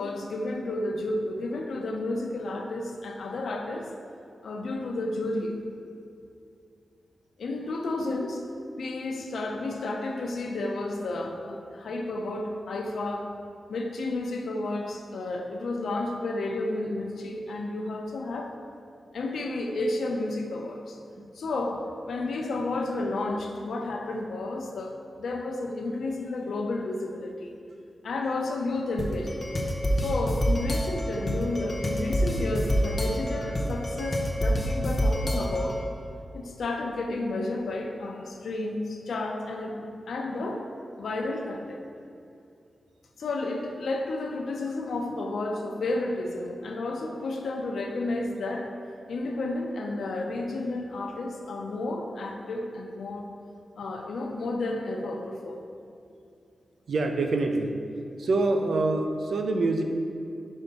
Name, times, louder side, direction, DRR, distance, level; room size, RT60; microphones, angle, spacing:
voice 1, 0.0-3.9 4.4-5.6 7.4-8.4 8.8-13.3 13.7-18.5 19.1-21.0 21.3-27.6 28.0-29.5 30.0-35.8 36.3-40.6 41.0-41.8 43.2-48.7 49.1-53.3 53.7-55.6, left 2 dB, 80° left, 2 dB, 0.6 m, -31 dB
sound 1, 29.0-35.8, equal, 25° left, 0.7 m, -27 dB
voice 2, 56.9-57.8 58.2-59.8, right 2 dB, 65° right, 4 dB, 0.5 m, -25 dB
5.3 x 4.6 x 5.2 m, 2.5 s
wide cardioid pair, 165°, 0 cm